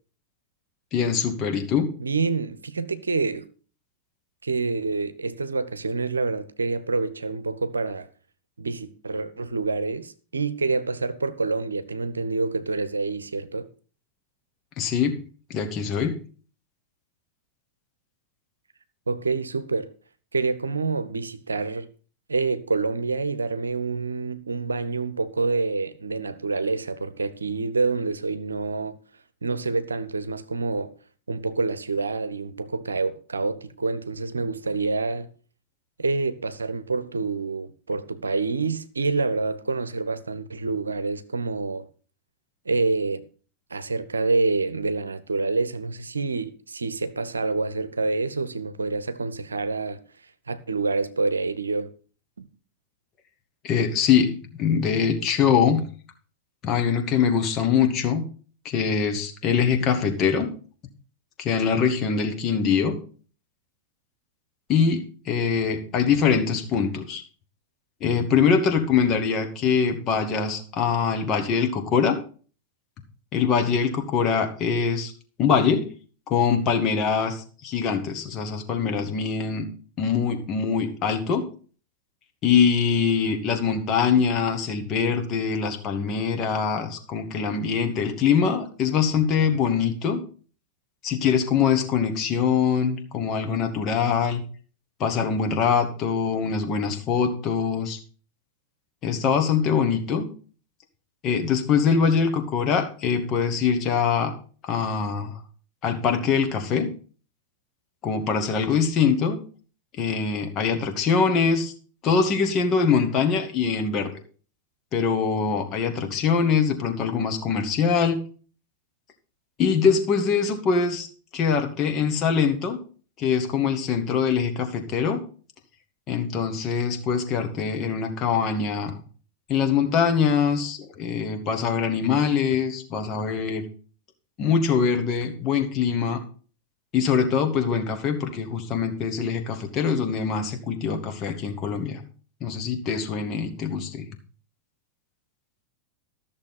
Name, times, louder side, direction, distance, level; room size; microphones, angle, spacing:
voice 1, 0.9-1.9 14.8-15.2 15.5-16.2 53.6-54.3 54.6-55.8 56.6-58.2 58.6-60.5 61.4-63.0 64.7-67.2 68.0-72.2 73.3-75.1 75.4-75.9 76.3-79.7 80.0-81.4 82.4-90.2 91.0-94.4 95.0-98.0 99.0-100.3 101.2-104.3 104.6-105.3 105.8-106.9 108.0-109.4 110.0-111.7 112.0-114.1 114.9-118.2 119.6-121.1 121.3-122.8 123.2-125.2 126.1-128.9 129.5-133.7 134.4-136.2 136.9-142.0 142.4-144.1, left 6 dB, 35° left, 2.4 m, -23 dB
voice 2, 2.0-3.5 4.4-8.1 8.6-13.7 19.1-19.9 20.3-21.9 22.3-29.0 29.4-30.9 31.3-35.3 36.0-41.9 42.7-43.2 43.7-50.0 50.5-51.9 52.4-52.5, right 3 dB, 75° right, 0.8 m, -27 dB
14.0 x 6.8 x 5.7 m
figure-of-eight pair, 90°, 0 cm